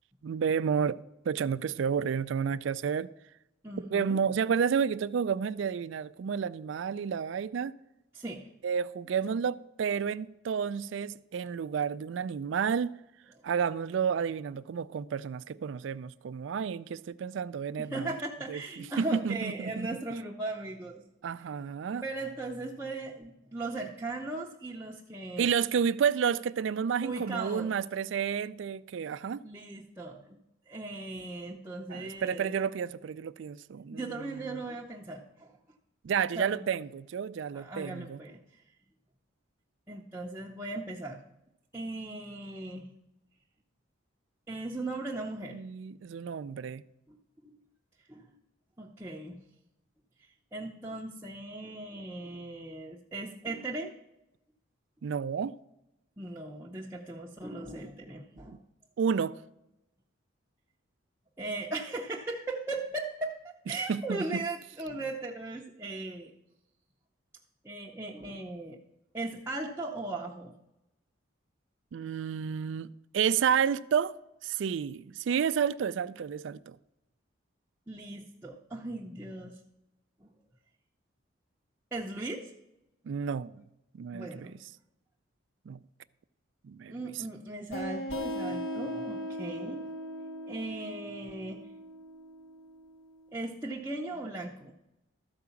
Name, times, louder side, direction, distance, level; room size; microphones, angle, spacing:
voice 1, 0.2-1.0 1.3-3.1 3.9-7.7 8.6-12.9 13.4-18.1 18.5-18.6 19.0-19.9 21.2-22.0 25.4-29.4 31.9-34.3 36.0-38.2 45.5-46.8 55.0-55.5 59.0-59.3 63.7-64.4 71.9-74.2 74.4-76.8 83.1-83.5 84.0-84.5 85.7-85.8 86.6-87.0, right 7 dB, 70° right, 0.3 m, -30 dB
voice 2, 3.6-4.2 8.1-8.5 9.3-9.4 17.8-21.0 21.4-21.5 22.0-25.5 27.0-27.7 29.4-30.4 30.7-32.5 33.9-35.6 36.3-36.6 37.5-38.6 39.9-41.2 41.7-42.9 44.5-45.6 47.1-47.5 48.1-48.3 48.8-49.4 50.5-53.9 56.2-58.6 61.4-66.3 67.6-68.8 69.1-70.5 77.9-79.6 80.2-80.3 81.9-82.5 84.1-84.6 86.9-89.8 90.5-91.7 93.3-94.7, right 2 dB, 10° right, 0.7 m, -38 dB
sound 1, 87.7-93.1, equal, 80° left, 1.3 m, -38 dB
13.0 x 4.9 x 7.0 m
head